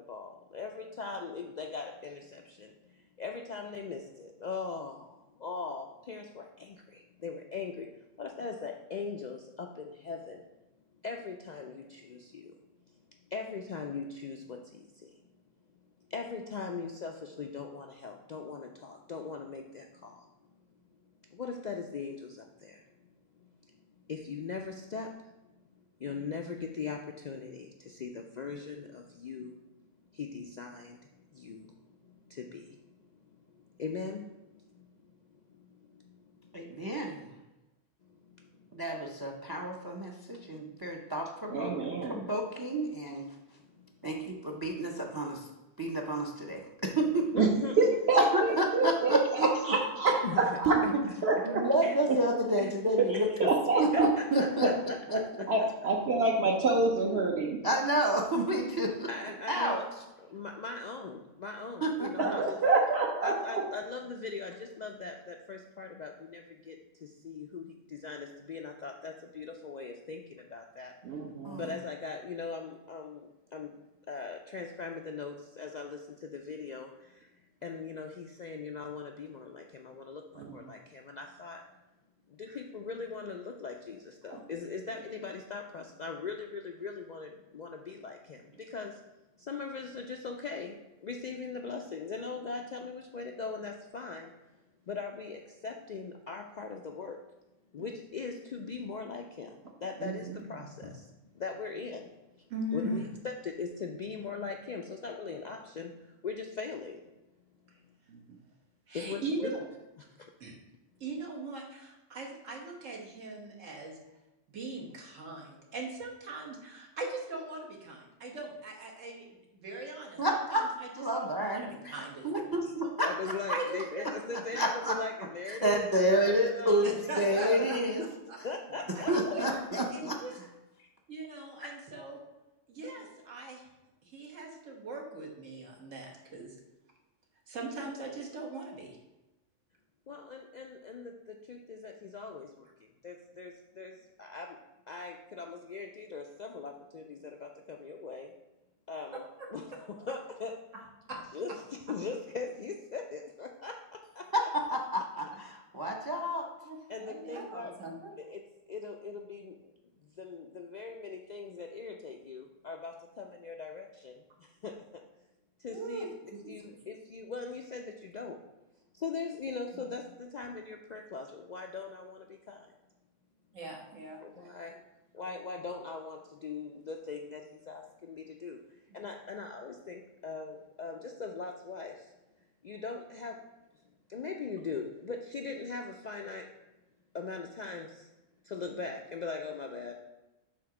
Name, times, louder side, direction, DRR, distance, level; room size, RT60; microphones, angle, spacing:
voice 1, 0.0-7.9 8.2-10.4 11.0-12.6 13.3-15.1 16.1-20.3 21.3-22.8 23.4-23.8 24.1-25.3 26.0-29.6 30.1-33.1 33.5-36.8 38.0-38.8 40.3-40.5 43.6-44.0 47.4-47.8 50.1-50.9 51.8-52.0 52.6-52.7 53.9-55.2 59.1-59.8 60.2-62.6 63.2-70.9 71.5-73.8 74.1-77.3 77.6-81.6 82.3-89.0 89.4-94.3 94.9-97.2 97.7-101.1 101.3-102.4 102.7-107.0 108.9-109.5 110.0-110.3 123.0-127.7 128.4-129.3 140.1-142.7 143.0-144.6 144.9-148.3 148.9-149.2 149.5-150.5 151.3-154.5 156.9-157.7 158.2-158.4 158.7-159.7 160.2-165.0 165.6-166.1 166.5-168.4 168.9-172.7 174.2-174.8 175.1-182.1 182.6-183.4 184.1-186.5 187.1-188.1 188.4-189.9, left 4 dB, 70° left, 2 dB, 0.4 m, -40 dB
voice 2, 36.5-37.3 38.7-41.7 42.1-43.3 44.0-45.5 45.8-47.3 48.3-49.5 50.6-50.8 51.4-53.3 53.8-54.7 55.1-55.2 57.6-59.1 59.5-59.8 61.8-62.1 71.4-71.6 120.2-120.6 121.0-123.1 124.6-124.9 125.5-128.1 128.4-128.5 129.1-130.2 131.6-131.7 154.3-156.5, right 1 dB, 30° right, 2 dB, 0.4 m, -30 dB
voice 3, 41.5-42.2 47.3-50.8 51.2-51.7 53.1-54.1 54.6-54.7 55.5-57.6 62.4-63.6 71.0-71.6 80.4-80.5 84.3-84.4 100.0-100.1, right 3 dB, 60° right, 0 dB, 0.9 m, -27 dB
voice 4, 62.1-62.4 82.5-82.6 100.5-100.7 102.5-103.0 108.9-109.6 110.4-110.5 111.0-114.0 114.5-119.3 119.5-120.9 121.2-122.9 123.5-124.1 126.8-127.8 128.3-128.4 128.9-130.3 131.1-132.2 132.7-133.6 134.0-136.5 137.5-139.0 149.4-149.8 150.7-150.8 151.1-151.2 156.6-158.1 165.7-166.1 166.3-166.4 166.7-166.8 169.7-169.8 173.5-174.5, right 2 dB, 80° right, 0 dB, 1.7 m, -40 dB
7.5 x 2.9 x 5.9 m, 1.0 s
omnidirectional pair, 1.3 m